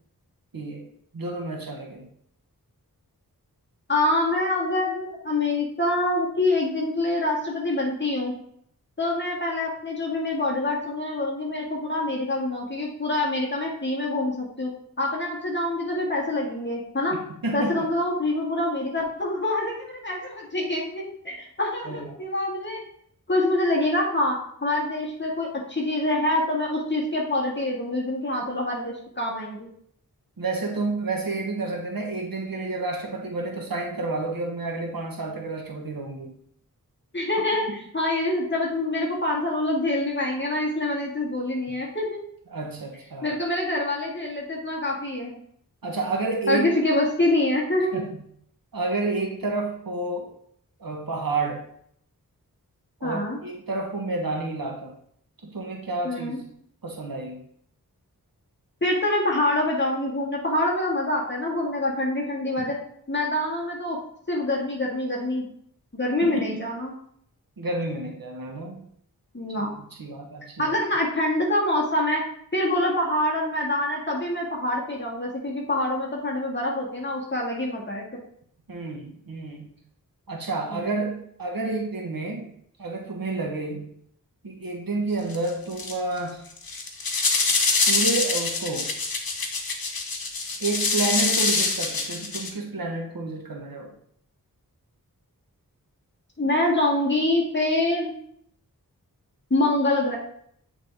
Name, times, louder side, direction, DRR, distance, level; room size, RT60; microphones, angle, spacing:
voice 1, 0.5-0.9 1.1-2.0 17.1-17.9 21.8-22.3 30.4-36.3 42.5-43.4 45.8-46.6 47.9-48.2 48.7-50.3 50.8-51.6 53.0-54.9 55.4-56.4 56.8-57.4 62.6-62.7 66.2-66.6 67.6-68.9 69.6-69.7 70.0-70.7 78.7-79.7 80.3-82.5 82.8-83.9 84.4-86.4 87.9-88.9 90.6-93.9, right 3 dB, 70° right, 0 dB, 1.4 m, -30 dB
voice 2, 3.9-8.3 9.0-14.7 15.0-17.2 17.5-22.8 23.3-29.7 37.1-42.2 43.2-45.4 46.5-48.0 53.0-53.4 56.0-56.4 58.8-62.8 63.1-64.0 64.3-65.5 65.9-66.9 69.3-69.8 70.6-72.2 72.5-78.0 80.7-80.8 96.4-98.1 99.5-100.2, left 1 dB, 30° left, -3 dB, 1.9 m, -25 dB
sound 1, 85.3-85.5 85.8-86.2 86.6-92.5, left 3 dB, 75° left, 1.0 m, -25 dB
8.4 x 3.7 x 3.6 m, 0.65 s
wide cardioid pair, 80°, 36 cm